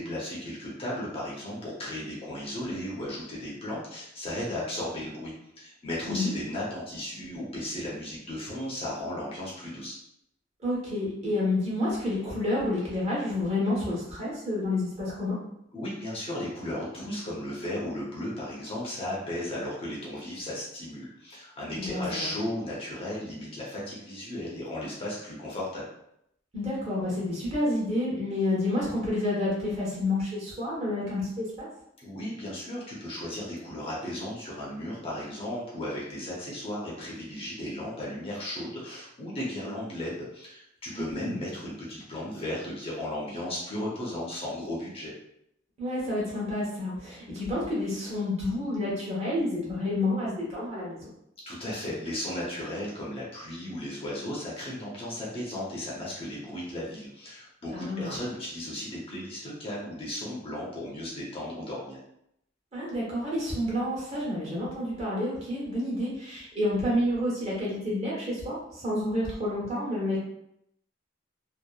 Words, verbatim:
Déplacer quelques tables, par exemple, pour créer des coins isolés ou ajouter des plantes, ça aide à absorber le bruit. Mettre aussi des nappes en tissu ou baisser la musique de fond, ça rend l'ambiance plus douce. OK et hem, dis-moi, est-ce que les couleurs ou l'éclairage jouent vraiment sur le stress, heu, dans les espaces communs? Oui, bien sûr, les couleurs douces comme le vert ou le bleu, par exemple, ça apaise, alors que les tons vifs, ça stimule. Un Ouais, éclairage c'est vrai. chaud, naturel, limite la fatigue visuelle et rend l'espace plus confortable. D'accord, bah, c'est des supers idées, mais heu, dis-moi, est-ce qu'on peut les adapter facilement chez soi, même avec un petit espace? Oui, bien sûr, tu peux choisir des couleurs apaisantes sur un mur, par exemple, ou avec des accessoires et privilégie des lampes à lumière chaude ou des guirlandes L E D. Tu peux même mettre une petite plante verte qui rend l'ambiance plus reposante sans gros budget. Ouais, ça va être sympa ça. Et tu penses que des sons doux ou naturels, ils aident vraiment à se détendre à la maison? Tout à fait, les sons naturels comme la pluie ou les oiseaux, ça crée une ambiance apaisante et ça masque les bruits de la ville. Beaucoup de Ah. personnes utilisent aussi des playlists calmes ou des sons blancs pour mieux se détendre ou dormir. Ah d'accord, ah les sons blancs, ça je n'avais jamais entendu parler, OK, bonne idée. Et on peut améliorer aussi la qualité de l'air chez soi, sans ouvrir trop longtemps, même avec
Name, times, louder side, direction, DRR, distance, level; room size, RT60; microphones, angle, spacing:
voice 1, 0.0-9.9 15.7-25.8 32.0-45.1 51.5-62.0, left 1 dB, 30° left, -5 dB, 0.6 m, -35 dB
voice 2, 10.6-15.4 21.7-22.3 26.5-31.7 40.9-41.4 45.8-51.1 57.7-58.2 62.7-70.2, left 1 dB, 35° right, -6 dB, 1.0 m, -29 dB
2.7 x 2.0 x 2.3 m, 0.78 s
head